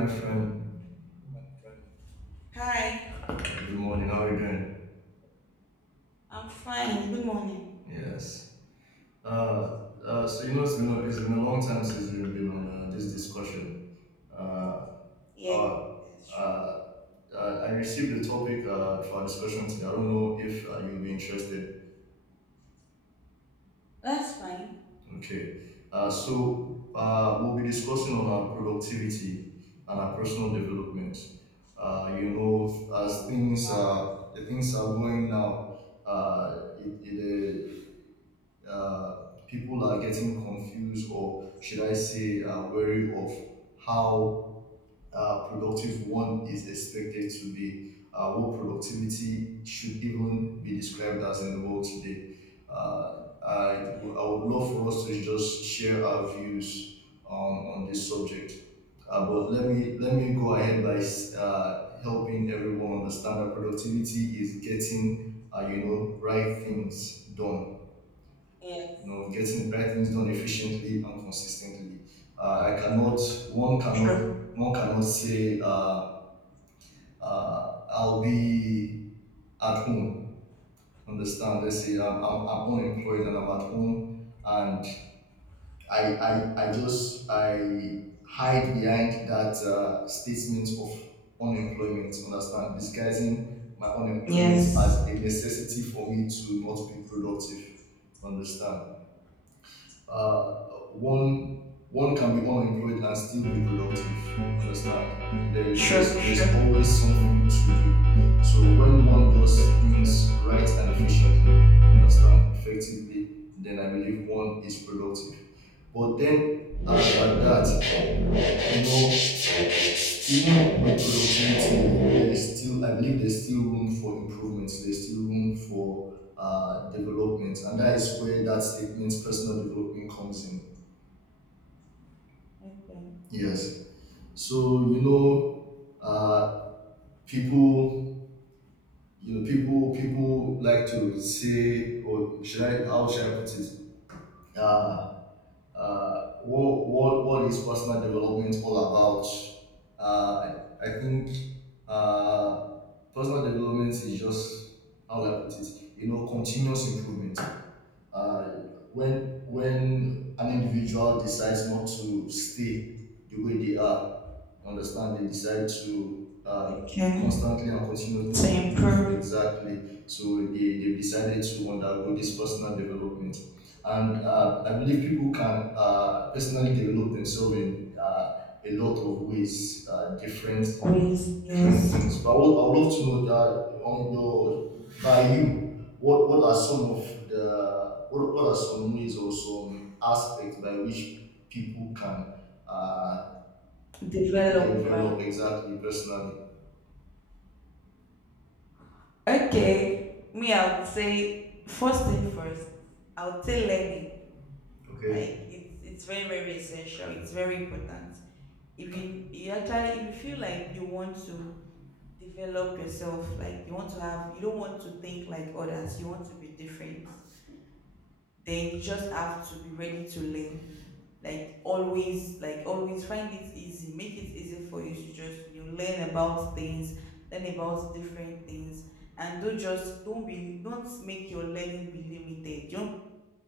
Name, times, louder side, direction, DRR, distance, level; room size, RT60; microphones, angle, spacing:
voice 1, 0.0-1.4 3.4-4.7 7.8-8.4 9.2-9.7 10.0-13.7 14.3-14.8 15.4-15.8 16.3-16.8 17.3-21.6 25.0-25.5 25.9-26.6 26.9-29.4 29.9-31.3 31.8-34.0 34.3-35.6 36.0-37.8 38.6-39.1 39.5-41.3 41.6-43.4 43.8-44.3 45.1-47.7 48.1-49.4 49.7-52.2 52.7-56.8 57.2-58.4 59.1-65.1 65.5-67.6 69.0-71.9 72.4-74.1 74.6-76.1 77.2-78.9 79.6-80.1 81.1-84.0 84.4-84.9 85.9-87.9 88.2-91.0 91.4-93.4 93.7-97.7 98.2-98.8 99.6-101.5 101.9-105.1 105.4-111.5 111.9-113.2 113.6-115.3 115.9-116.4 116.9-117.8 118.6-119.2 119.7-119.8 120.3-126.0 126.4-130.6 133.3-133.7 134.1-135.5 136.0-136.5 137.3-138.0 139.2-143.7 144.1-144.2 144.5-145.0 145.7-149.5 150.0-150.5 150.8-151.4 151.9-152.6 153.1-154.6 155.1-155.7 156.0-157.5 158.1-162.8 163.3-164.0 164.6-166.1 166.4-166.8 167.2-169.8 170.1-173.3 173.8-178.3 178.6-180.8 181.6-185.5 186.0-191.0 191.5-192.2 192.7-193.3 194.6-196.3 204.9-205.2 208.9-209.0 217.0-217.1, equal, 80° right, -2 dB, 0.9 m, -28 dB
voice 2, 1.3-1.7 2.5-4.0 6.3-7.7 15.4-15.6 16.2-16.4 24.0-24.7 33.0-33.2 33.6-33.8 53.9-54.1 68.6-68.9 73.9-74.2 94.3-94.9 105.7-107.0 132.6-133.1 166.7-167.4 168.3-169.1 180.8-182.2 194.0-195.1 198.8-198.9 199.3-200.0 200.3-201.3 201.7-202.6 203.2-204.1 205.1-208.0 208.8-211.5 212.2-217.0 218.5-220.6 221.2-221.4 221.6-226.9 227.3-228.7 229.2-232.9, equal, 10° left, -3 dB, 0.6 m, -30 dB
sound 1, 103.4-112.4, right 1 dB, 60° right, 0.5 m, -19 dB
sound 2, 116.7-122.2, equal, 60° left, 1.2 m, -24 dB
3.4 x 2.4 x 2.7 m, 1.1 s
head